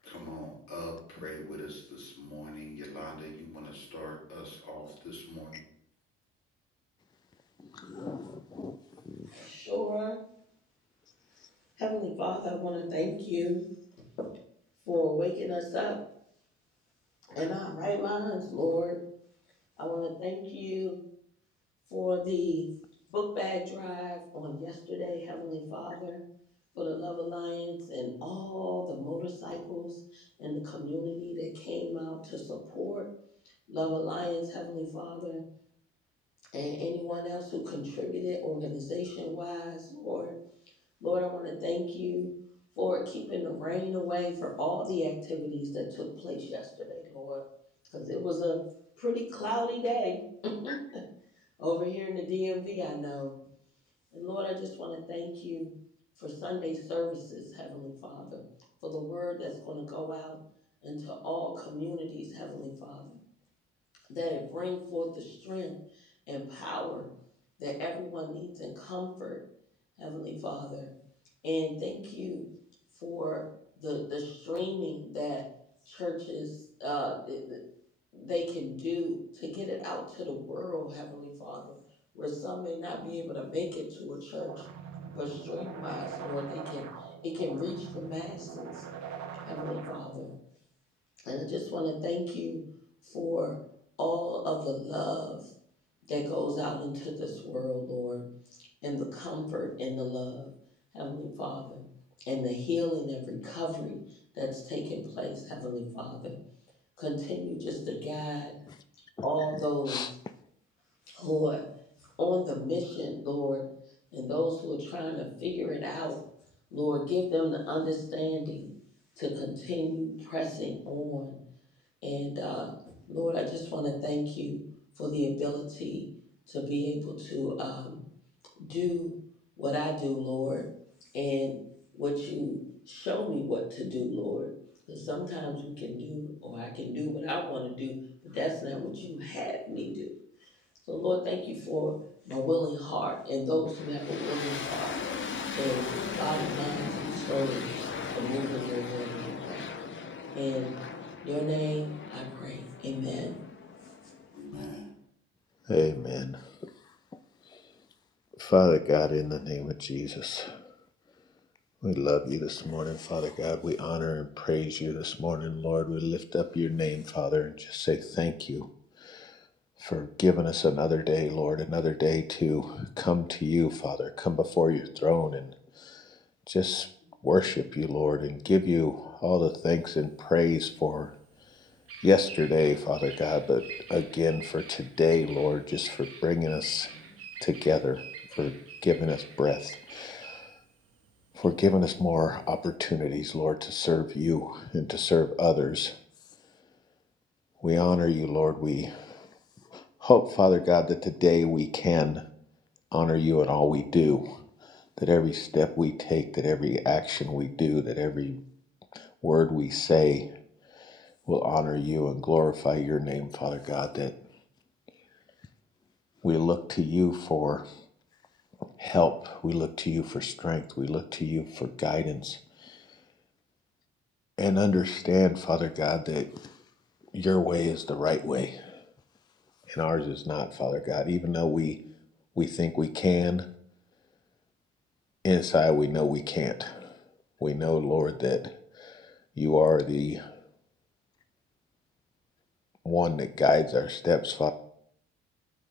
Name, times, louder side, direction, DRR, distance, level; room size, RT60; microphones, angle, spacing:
voice 1, 0.0-5.6 154.3-154.9 186.8-187.1, left 1 dB, 60° left, -3 dB, 3.2 m, -43 dB
voice 2, 7.7-8.8 9.1-9.3 50.7-50.8 109.9-110.1 155.7-156.7 157.5-157.6 158.4-160.7 161.8-168.7 169.0-169.4 169.8-176.1 176.5-176.9 177.2-181.1 182.0-183.6 183.9-186.9 187.4-188.0 188.3-188.5 188.8-190.5 191.3-196.0 197.6-199.3 199.7-202.2 202.9-208.4 208.9-210.4 210.7-214.1 216.2-217.8 218.8-222.8 224.4-226.5 227.1-228.8 229.7-231.8 232.4-233.5 235.2-237.0 237.4-240.4 242.8-244.5, left 4 dB, 15° left, 12 dB, 0.4 m, -27 dB
voice 3, 9.3-10.2 11.8-13.6 14.2-14.3 14.9-16.0 17.3-19.0 19.8-21.0 21.9-22.7 23.1-26.2 26.8-33.0 33.7-35.4 36.5-40.3 41.0-42.3 42.8-47.4 47.9-48.6 49.0-51.0 51.6-53.3 54.1-55.7 56.2-58.4 58.8-60.4 60.8-63.2 64.1-67.1 67.6-69.4 70.0-70.9 71.4-72.4 73.0-73.4 73.8-75.4 75.9-77.6 78.1-81.8 82.1-84.7 85.1-88.8 89.5-90.3 91.2-92.6 93.0-93.6 94.0-95.4 96.1-98.2 98.8-100.5 100.9-101.8 102.2-106.4 107.0-108.5 109.2-110.2 111.1-111.6 112.2-113.7 114.1-116.2 116.7-118.7 119.2-121.3 122.0-122.7 123.1-124.6 125.0-126.1 126.5-128.0 128.6-129.1 129.6-130.7 131.1-131.5 131.9-132.6 132.9-134.5 134.9-138.0 138.2-140.1 140.4-140.5 140.9-141.9 142.2-144.9 145.5-145.8 146.1-147.8 148.1-149.7 150.3-150.8 151.2-153.4, left 2 dB, 85° left, -3 dB, 1.8 m, -34 dB
sound 1, 84.4-90.4, right 7 dB, 60° right, 1.1 m, -43 dB
sound 2, 143.7-154.6, left 5 dB, 35° left, 0.8 m, -38 dB
Bird vocalization bird call bird song, 179.5-192.7, right 7 dB, 45° right, 1.4 m, -46 dB
8.4 x 4.6 x 3.6 m, 0.66 s
hypercardioid pair, 50°, 32 cm